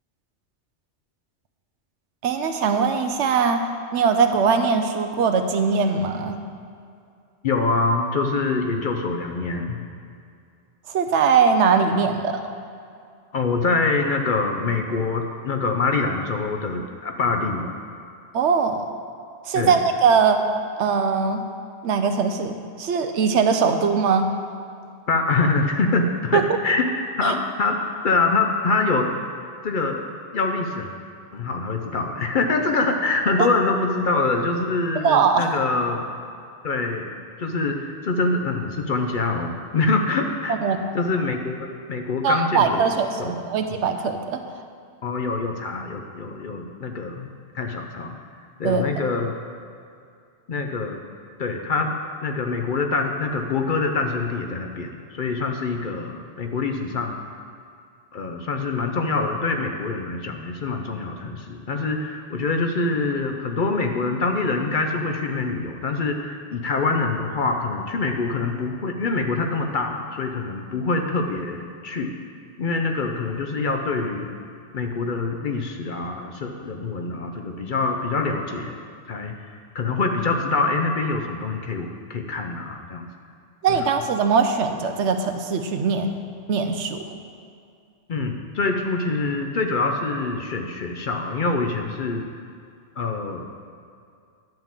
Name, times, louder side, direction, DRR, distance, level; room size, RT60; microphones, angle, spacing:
voice 1, 2.2-6.4 10.9-12.5 18.3-18.8 19.4-20.4 20.8-21.4 21.8-24.3 26.3-26.4 27.2-27.3 33.4-33.5 34.9-35.5 40.5-41.0 42.2-44.4 48.6-48.8 83.6-86.1 86.5-87.2, right 5 dB, 80° right, 6 dB, 1.0 m, -21 dB
voice 2, 7.4-9.8 13.3-17.7 19.5-19.8 25.1-26.9 27.2-29.1 29.6-30.0 30.3-30.9 31.3-36.1 36.6-37.1 37.4-41.6 41.9-42.9 43.2-43.3 45.0-47.3 47.5-48.2 48.6-49.4 50.5-51.0 51.4-51.9 52.2-57.2 58.1-72.1 72.6-74.3 74.7-78.7 79.1-79.5 79.7-83.1 83.7-83.8 88.1-92.3 93.0-93.5, left 3 dB, 55° left, 4 dB, 0.7 m, -25 dB
10.5 x 3.7 x 7.2 m, 2.3 s
omnidirectional pair, 1.2 m